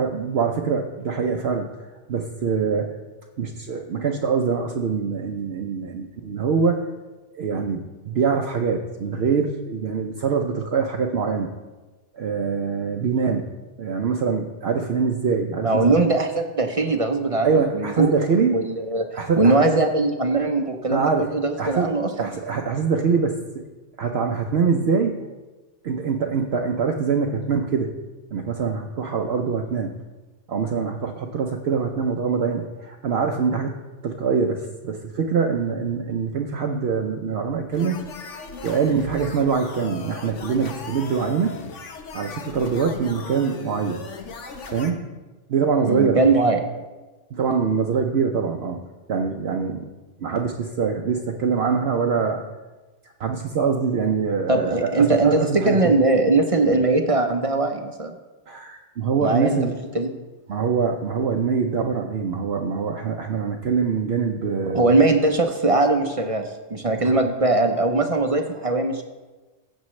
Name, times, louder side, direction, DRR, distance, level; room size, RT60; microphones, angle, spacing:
voice 1, 0.0-1.7 2.1-2.9 3.4-6.8 7.3-11.5 12.1-13.4 13.8-15.9 17.4-18.5 19.1-19.9 20.9-23.6 24.0-25.2 25.8-27.9 28.3-29.9 30.5-33.7 34.0-38.0 38.6-41.5 42.1-44.0 44.7-45.0 45.5-46.2 47.3-48.8 49.1-49.9 50.2-52.4 53.2-55.9 58.5-59.7 60.5-64.8 67.0-67.2, right 5 dB, 65° right, 2 dB, 0.9 m, -24 dB
voice 2, 15.6-18.1 18.5-19.1 19.4-22.3 45.9-46.6 54.5-58.1 59.2-59.6 59.9-60.1 64.7-69.0, right 2 dB, 35° right, 5 dB, 0.6 m, -20 dB
sound 1, 37.7-44.9, left 4 dB, 85° left, 1.3 m, -38 dB
15.5 x 7.3 x 3.2 m, 1.2 s
omnidirectional pair, 1.2 m